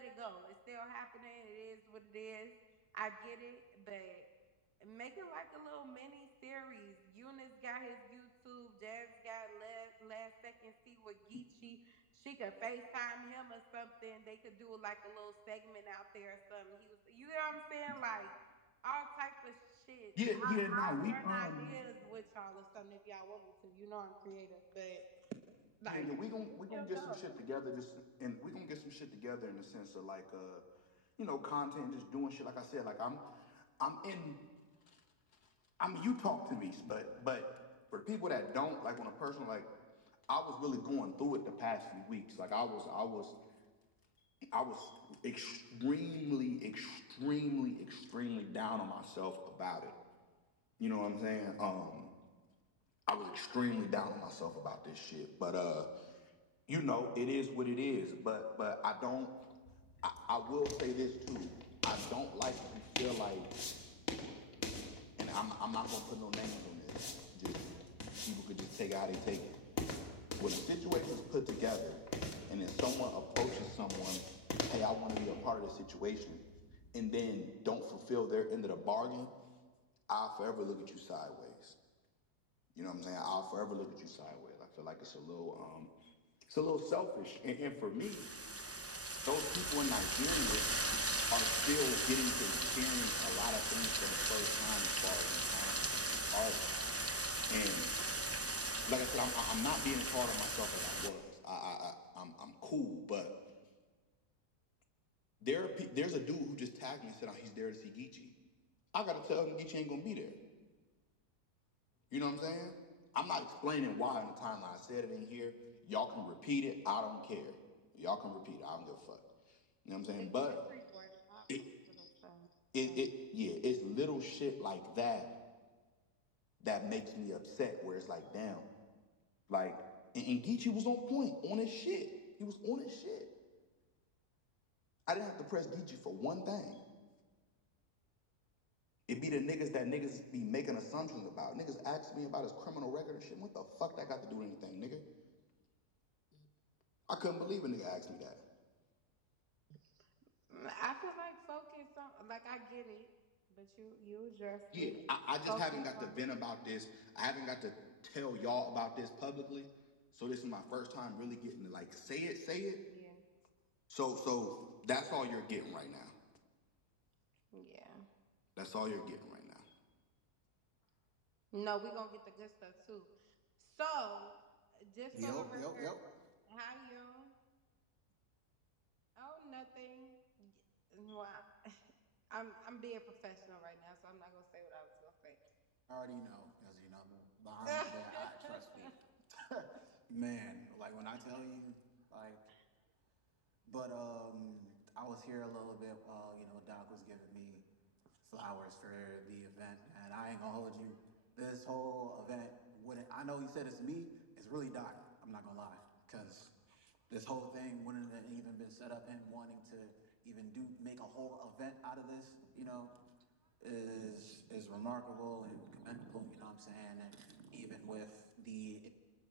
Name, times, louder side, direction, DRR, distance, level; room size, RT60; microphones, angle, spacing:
voice 1, 0.0-2.5 2.9-4.2 4.8-18.3 18.8-25.0 25.8-26.1 26.5-27.2 120.1-121.4 122.0-122.5 122.8-123.0 149.8-150.1 150.5-153.1 153.6-155.0 155.5-156.3 162.9-163.2 167.5-168.1 171.5-174.3 174.7-175.9 176.5-177.3 179.2-180.5 180.9-181.9 182.3-185.4 187.6-188.9 191.3-191.4 192.5-192.6, right 7 dB, 75° right, 7 dB, 1.8 m, -48 dB
voice 2, 20.2-21.7 25.9-27.9 28.2-30.6 31.2-33.2 33.5-34.4 35.8-37.5 37.9-39.6 40.3-43.3 44.5-49.9 50.8-52.1 53.1-56.1 56.7-59.3 60.0-61.5 61.8-63.5 65.2-67.7 68.2-69.5 70.4-72.0 72.5-74.3 74.7-76.4 76.9-79.3 80.1-81.7 82.8-85.9 86.5-88.2 89.2-90.7 91.3-96.7 97.5-97.9 98.9-103.3 105.4-108.3 108.9-110.4 112.1-112.7 113.1-115.5 115.9-117.6 117.9-119.2 119.9-120.6 121.5-121.6 122.0-122.1 122.7-125.3 126.6-128.6 129.5-129.8 130.1-132.1 132.4-133.3 135.1-136.8 139.1-145.0 147.1-148.4 154.7-157.7 158.0-159.7 160.2-162.8 163.9-164.6 164.8-166.1 168.6-169.6 181.1-181.2, left 4 dB, 80° left, 6 dB, 2.5 m, -40 dB
sound 1, 59.5-77.3, left 2 dB, 55° left, 2.9 m, -45 dB
sound 2, 88.0-101.1, right 2 dB, 15° right, 0.6 m, -38 dB
voice 3, 175.1-176.0 185.9-188.9 189.3-191.8 192.1-192.6 193.7-197.6 198.2-201.0 201.4-204.1 204.4-209.9 210.2-213.0 213.6-218.9, right 5 dB, 45° right, 7 dB, 1.8 m, -48 dB
29.5 x 27.0 x 6.3 m, 1.3 s
omnidirectional pair, 1.7 m